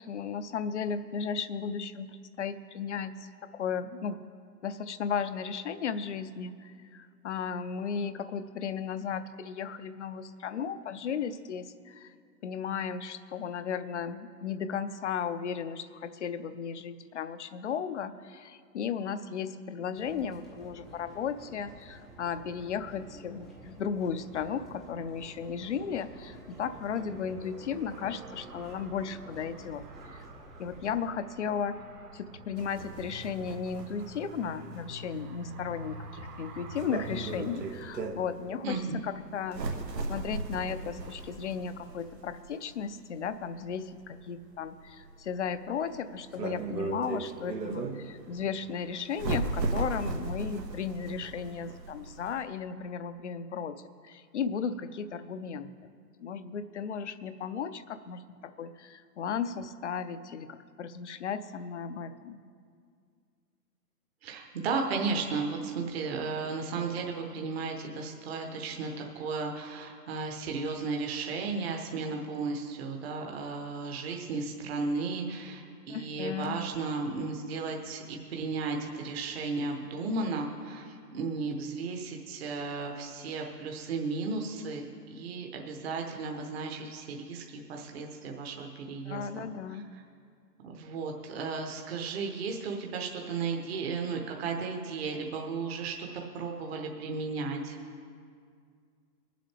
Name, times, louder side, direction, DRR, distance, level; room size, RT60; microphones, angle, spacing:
voice 1, 0.0-2.1 2.4-3.3 3.5-4.2 4.6-12.1 12.4-30.2 30.6-31.8 32.1-39.6 40.1-55.7 56.2-62.4 75.9-76.6 89.1-89.8, left 6 dB, 45° left, 13 dB, 0.5 m, -35 dB
sound 1, 19.9-31.1, right 1 dB, ahead, 0.3 m, -51 dB
Car, 23.8-37.7, right 1 dB, 65° right, 2.0 m, -47 dB
sound 2, 32.6-52.4, right 3 dB, 90° right, 1.5 m, -37 dB
voice 2, 38.6-39.0 64.2-90.0 90.6-97.8, right 4 dB, 40° right, 2 dB, 1.0 m, -34 dB
22.5 x 7.7 x 3.3 m, 2.2 s
hypercardioid pair, 145°, 49 cm